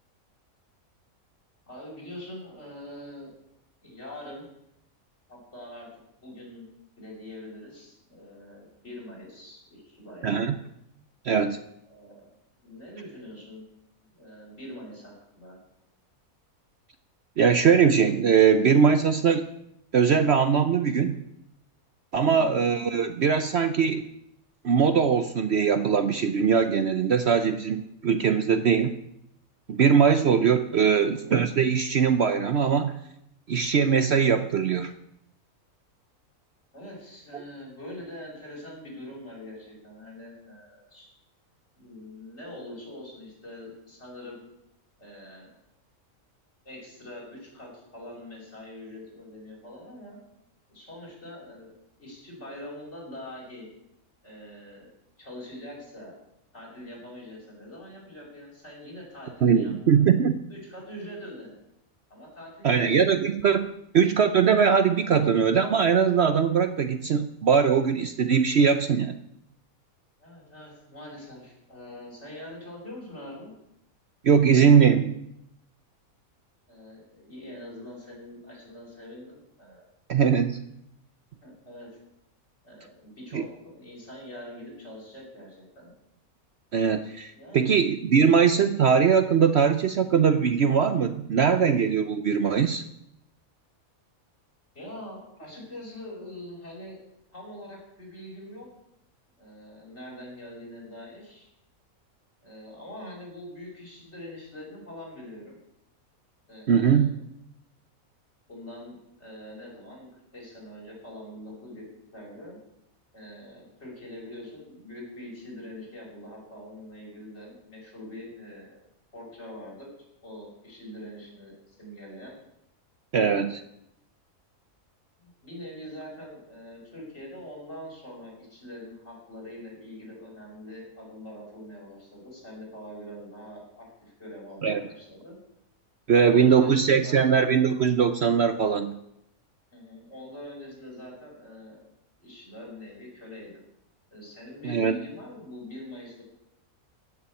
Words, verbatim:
Abi biliyorsun eee, yarın hatta artık bugün bile diyebiliriz. eee, bir Mayıs İşçi Hı hı. Bayramı. Evet. Eee, ne düşünüyorsun eee, bir Mayıs hakkında? Yani şöyle bir şey. e, bir Mayıs aslında özel ve anlamlı bir gün. Ama e, biraz sanki moda olsun diye yapılan bir şey dünya genelinde. Sadece bizim ülkemizde değil. bir Mayıs oluyor. E, sözde işçinin bayramı ama işçiye mesai yaptırılıyor. Evet, eee, böyle de enteresan bir durum var gerçekten. Hani eee, ne olursa olsun işte sanırım eee, ekstra üç kat falan mesai ücreti ödeniyor falan ama sonuçta eee, işçi bayramında dahi eee, çalışacaksa, tatil yapamayacaksa ne zaman yapacak ya? Sen yine tatilini yap. Aynen. Üç kat ücret öde. Ama tatil Aynen. Ya da yapacaksın. üç kat, üç kat öde veya hadi bir katını öde ama en azından adamı bırak da gitsin bari o gün istediği bir şey yapsın yani. Evet, evet, maalesef. Ee, sen yarın çalışıyor musun abi? Yok izinliyim. Ee, iyi, en azından senin açından sevindim. Ee, Evet. evet. Ee, birçok insan yarın gidip çalışacak gerçekten. Evet. Yani Peki bir Mayıs'ın tarihi hakkında, tarihçesi hakkında bir bilgin var mı? Nereden geliyor bu bir Mayıs? ya açıkçası e, hani tam olarak bir bilgim yok. Ee, nereden geldiğine dair. Ee, ama hani bu büyük işçi direnişlerini falan biliyorum. Ee, Hı hı. yani bundan e, ne zaman? kırk beş sene önce falan bin dokuz yüz yetmişlerde e, Türkiye'de biliyorsun büyük bir işçi direnişi yapıldı. Hatta onunla ilgili de meşhur bir e, portre vardır. O işçi direnişini simgeleyen. Evet. Bir nevi zaten e, Türkiye'de ondan sonra işçilerin haklarıyla ilgili önemli adımlar atılmaya başladı. Sendikalar biraz daha aktif görev almaya Evet. başladı. Ve Ondan önce zaten bin dokuz yüz seksenler, bin dokuz yüz doksanlar falan. Hı hı. Ondan öncesinde zaten e, işçiler bir nevi köleydi. E, senin bir Evet. bilgin var mı bu bir Mayıs'ın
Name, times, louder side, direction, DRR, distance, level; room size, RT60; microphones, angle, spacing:
voice 1, 1.7-3.3 3.8-4.5 5.3-5.9 6.2-6.6 7.0-10.6 11.9-12.2 12.6-13.6 14.0-15.6 22.2-22.5 36.7-41.1 41.8-44.4 45.0-45.5 46.6-50.2 50.7-53.7 54.2-54.9 55.2-56.1 56.5-59.7 60.5-61.5 62.1-63.0 70.2-73.5 76.7-79.8 80.2-80.4 81.4-81.9 82.6-85.9 87.3-87.7 94.7-97.0 97.3-98.7 99.4-101.5 102.4-105.6 106.5-107.1 108.5-110.1 110.3-111.8 112.1-112.6 113.1-118.8 119.1-119.9 120.2-122.4 123.3-123.5 125.2-135.4 136.1-137.4 139.7-141.8 142.2-143.6 144.1-146.2, left 1 dB, 50° left, -3 dB, 6.5 m, -43 dB
voice 2, 10.2-10.5 11.2-11.6 17.4-19.5 19.9-21.2 22.1-24.0 24.6-28.9 29.7-33.0 33.5-34.9 59.4-60.3 62.6-63.7 63.9-69.1 74.2-75.2 80.1-80.6 83.3-83.4 86.7-92.8 106.7-107.2 123.1-123.6 134.6-134.8 136.1-139.0 144.6-145.0, right 6 dB, 55° right, 9 dB, 0.9 m, -21 dB
16.0 x 7.2 x 8.3 m, 0.79 s
omnidirectional pair, 1.5 m